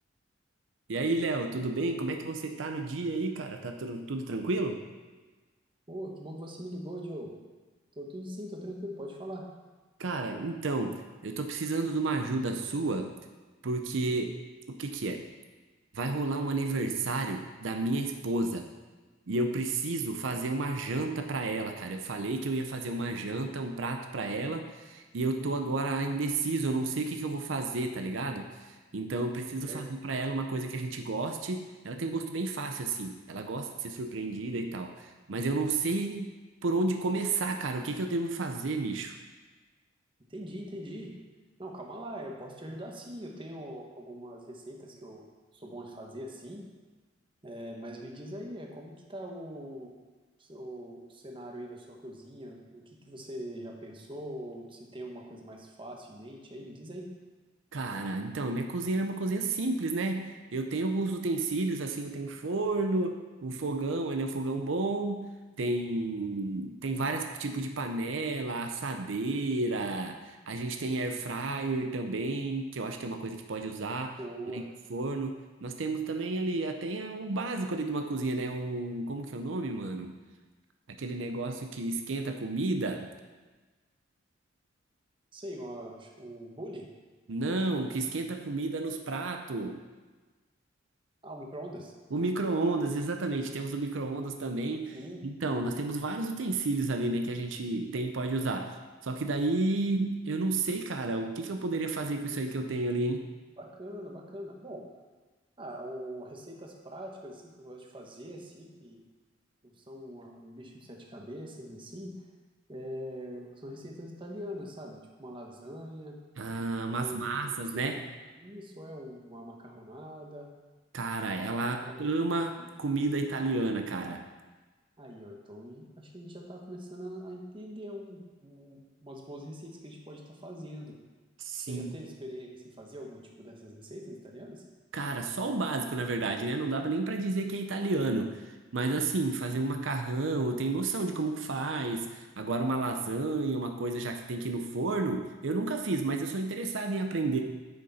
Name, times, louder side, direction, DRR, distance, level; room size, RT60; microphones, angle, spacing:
voice 1, 0.9-4.8 10.0-13.1 13.6-14.4 14.7-15.3 15.9-18.7 19.3-36.3 36.6-39.2 57.7-65.3 65.6-74.2 74.5-74.6 74.9-80.1 80.9-83.1 87.3-89.8 92.1-95.0 95.2-103.3 116.4-118.0 120.9-124.2 131.4-131.9 134.9-147.4, right 2 dB, 85° right, 5 dB, 0.6 m, -31 dB
voice 2, 5.9-7.4 7.9-9.5 29.6-29.9 40.3-41.1 41.6-45.3 45.5-46.7 47.4-49.9 50.4-57.1 74.2-74.7 85.3-86.9 91.2-91.9 94.9-95.2 103.6-104.9 105.6-109.0 109.6-112.2 112.7-116.2 116.9-118.0 118.4-120.5 121.7-122.7 123.2-123.3 125.0-131.0 131.6-134.6, equal, 25° right, 0 dB, 1.2 m, -43 dB
9.7 x 6.4 x 4.2 m, 1.3 s
head